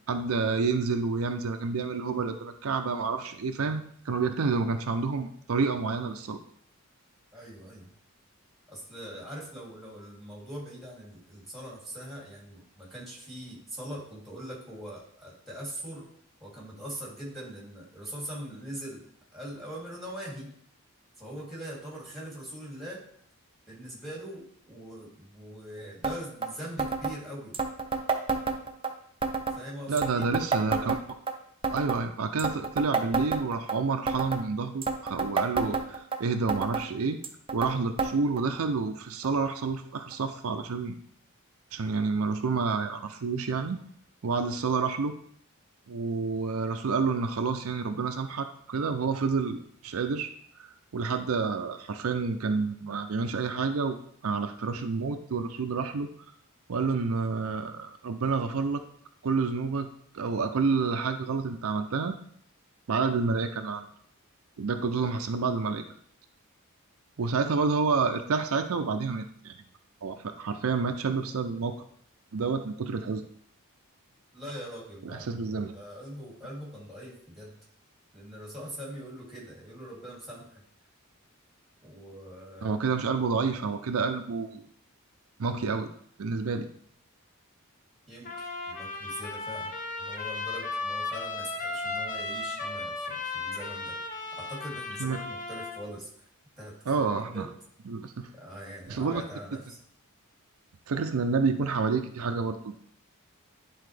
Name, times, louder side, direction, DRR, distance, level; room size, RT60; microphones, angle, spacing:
voice 1, 0.1-6.4 29.9-31.0 31.7-37.2 37.5-41.0 41.7-43.8 44.2-45.2 45.9-50.3 50.6-54.0 54.2-56.1 56.7-58.8 59.2-59.9 60.1-62.2 62.9-63.8 64.6-65.8 67.2-69.6 70.0-71.8 72.3-73.3 75.1-75.8 82.6-84.6 85.4-85.9 86.2-86.7 95.0-95.2 96.9-97.5 97.9-98.3 98.9-99.2 100.9-102.7, right 4 dB, 70° right, 6 dB, 0.5 m, -29 dB
voice 2, 7.3-7.9 8.7-16.1 16.4-19.1 19.3-20.5 21.2-23.0 23.7-27.6 29.5-30.3 74.3-75.4 75.7-77.5 78.1-80.6 81.8-82.8 88.1-93.9 94.4-96.3 96.6-97.5 98.3-99.8, equal, ahead, -5 dB, 2.6 m, -42 dB
sound 1, 26.0-26.2 26.4-26.5 26.8-27.1 27.5-28.9 29.2-29.6 30.0-31.3 31.6-32.0 32.4-33.8 34.1-34.4 34.8-36.2 36.5-36.9 37.2-37.7 38.0-38.1 38.4-38.5 39.2-39.3 40.1-40.2, right 4 dB, 25° right, 0.6 m, -29 dB
Trumpet, 88.2-95.8, left 3 dB, 35° left, 0.8 m, -35 dB
10.5 x 4.2 x 3.3 m, 0.64 s
head